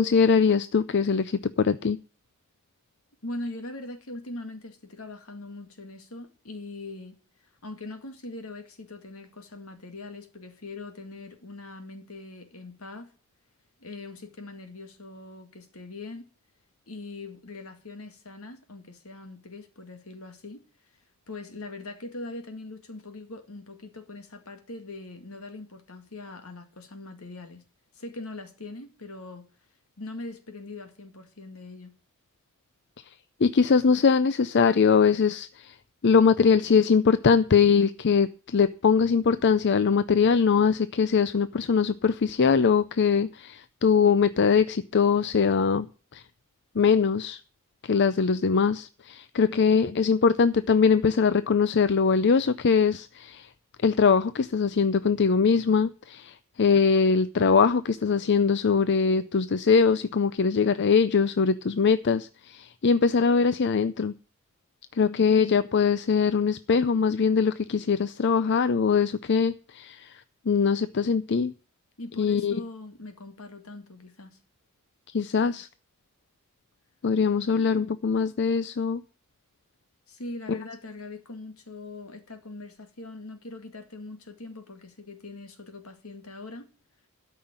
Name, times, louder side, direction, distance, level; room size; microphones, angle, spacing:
voice 1, 0.0-2.0 33.4-35.7 36.0-45.9 46.1-46.2 46.8-47.4 47.8-53.5 53.8-64.1 65.0-70.1 70.5-71.5 72.2-72.6 75.1-75.7 77.0-79.0 80.5-80.6, left 5 dB, 50° left, 0.5 m, -22 dB
voice 2, 3.2-7.2 7.6-13.1 13.8-16.3 16.9-20.6 21.3-27.7 27.9-29.5 30.0-32.0 49.5-49.6 65.0-65.2 72.0-74.4 80.1-86.7, left 2 dB, 75° left, 2.1 m, -41 dB
13.0 x 5.7 x 8.8 m
head